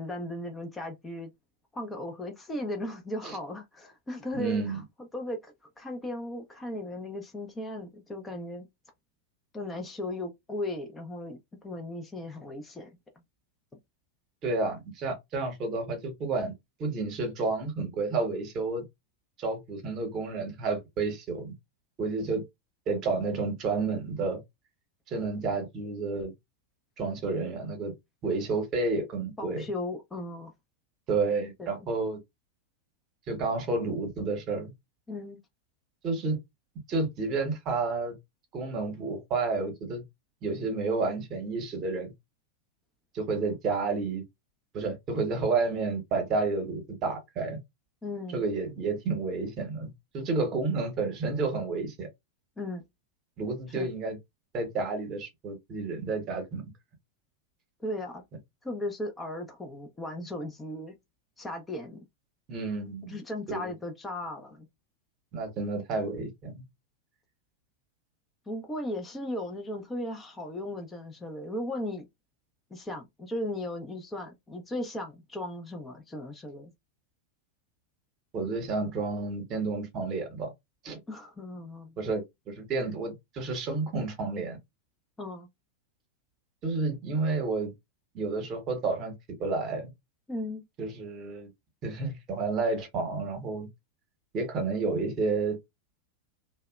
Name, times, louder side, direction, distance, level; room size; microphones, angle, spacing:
voice 1, 0.0-1.3 1.7-4.8 5.1-8.7 9.5-11.4 11.6-13.0 29.4-30.5 31.6-31.9 35.1-35.4 48.0-48.4 52.6-52.8 53.7-53.9 57.8-58.2 58.6-60.9 61.4-62.0 63.0-64.7 68.5-72.1 72.7-76.7 81.1-81.9 85.2-85.5 90.3-90.6, left 1 dB, 15° left, 0.5 m, -36 dB
voice 2, 4.3-4.8 14.4-16.5 16.8-18.8 19.4-21.5 22.0-22.4 22.9-24.4 25.1-26.3 27.0-27.9 28.2-29.6 31.1-32.2 33.3-34.7 36.0-36.4 36.9-38.2 38.5-40.0 40.4-42.1 43.1-44.2 44.7-47.6 48.3-52.1 53.4-54.2 54.5-56.6 62.5-63.2 63.5-63.7 65.3-66.6 78.3-80.5 80.8-81.0 82.0-84.6 86.6-87.7 88.1-89.1 89.4-89.9 90.8-91.5 91.8-93.7 94.3-95.6, right 3 dB, 35° right, 0.9 m, -30 dB
2.7 x 2.1 x 2.2 m
figure-of-eight pair, 90°, 0 cm